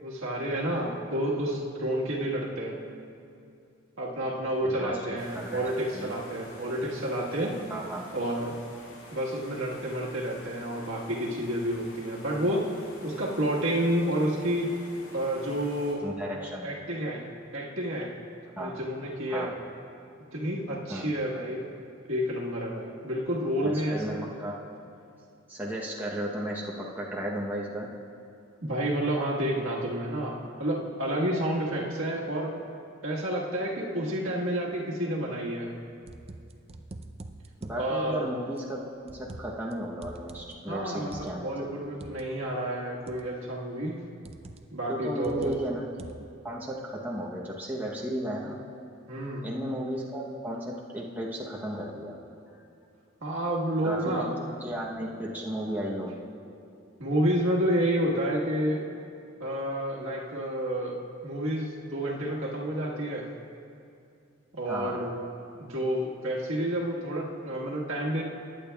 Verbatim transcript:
वो सारे है ना, वो उस ड्रोन के लिए करते हैं, अपना अपना वो चलाते हैं, अच्छा अच्छा पॉलिटिक्स चलाते हैं, पॉलिटिक्स चलाते हैं हाँ हाँ और बस उसमें लड़ते मरते रहते हैं और बाकी की चीज़ें भी होती हैं, बट वो उसका प्लॉटिंग और उसकी अ, जो डायरेक्शन एक्टिंग है एक्टिंग है हाँ जिन्होंने किया हाँ इतनी अच्छी हम्म है भाई, एक नंबर है भाई, बिल्कुल रोल बस में फिर ऐसा। मैं पक्का सजेस्ट कर रहे हो तो मैं इसको पक्का ट्राई दूंगा इस बार। भाई मतलब हाँ देखना तुमने ना, मतलब अलग ही साउंड इफेक्ट्स हैं और ऐसा लगता है कि उसी टाइम में जाके किसी ने बनाई है। बाकी यार आ, मूवीज का सब खत्म ही हो गया ऑलमोस्ट वेब हाँ सीरीज के मतलब आने से। बॉलीवुड में तो नहीं आ रहा है कोई अच्छा मूवी, ये बाकी तो तो यही है ना कि कॉन्सेप्ट खत्म हो गया जब से वेब सीरीज आया ना। हम्म। इनने मूवीज का कॉन्सेप्ट एक टाइप से खत्म कर दिया। हाँ अब लोग काफी ना, टाइम से मुझे याद नहीं कि अच्छी मूवी आई हो। मूवीज में तो यही होता है कि लाइक मूवीज दो घंटे में खत्म हो जाती है, और हाँ जो वेब सीरीज है वो थोड़ा अ, मतलब टाइम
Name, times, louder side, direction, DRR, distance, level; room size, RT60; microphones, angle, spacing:
voice 1, 0.0-2.8 4.0-7.6 8.1-8.5 9.1-12.7 13.0-14.7 15.1-16.0 16.6-17.2 17.5-18.1 18.6-19.5 20.3-21.6 22.1-24.2 28.6-32.5 33.0-35.7 37.8-38.3 40.7-44.0 44.7-45.5 49.1-49.5 53.2-54.4 57.0-58.8 59.4-61.0 61.2-63.3 64.5-65.1 65.6-68.2, right 1 dB, 75° right, -3 dB, 1.5 m, -30 dB
voice 2, 4.6-5.0 5.3-6.1 7.7-8.1 16.0-16.7 18.6-18.8 19.3-19.5 20.9-21.1 23.6-24.6 25.5-27.9 37.6-41.7 44.9-45.9 46.4-48.6 49.4-52.2 52.5-52.6 53.8-54.2 54.6-56.2 64.7-65.1, right 1 dB, 10° right, -4 dB, 0.8 m, -34 dB
sound 1, 5.2-15.9, left 2 dB, 85° left, 2.0 m, -49 dB
sound 2, 35.7-37.9 38.6-39.7 40.0-42.3 43.1-43.5 44.2-44.7 45.2-46.3, right 2 dB, 30° right, 0.4 m, -45 dB
20.5 x 8.7 x 2.3 m, 2.6 s
head